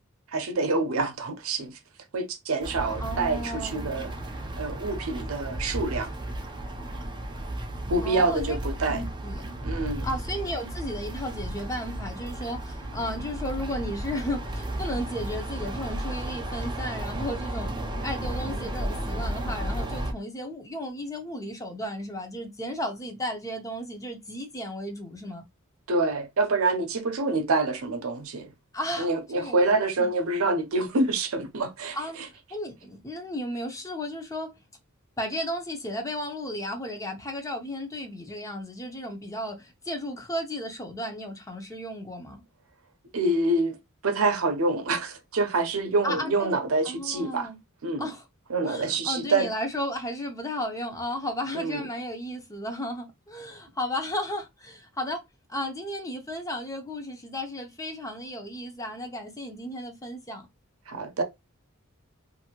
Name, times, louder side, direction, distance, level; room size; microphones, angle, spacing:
voice 1, 0.3-1.8 2.1-4.1 4.6-6.1 7.9-9.0 9.6-10.1 25.9-28.5 29.0-32.3 43.1-43.8 44.0-47.5 47.8-48.1 48.5-49.5 51.5-51.8 60.9-61.2, right 3 dB, 75° right, 0.7 m, -26 dB
sound 1, 2.6-20.1, right 1 dB, 20° right, 0.6 m, -34 dB
voice 2, 3.0-3.9 8.0-8.6 8.8-9.5 10.0-17.7 18.0-25.4 28.7-29.6 30.0-30.1 31.9-34.5 35.2-42.4 46.0-46.6 46.8-47.6 48.0-48.2 48.6-55.2 55.5-60.5, equal, 15° left, 0.6 m, -34 dB
2.6 x 2.6 x 2.9 m
head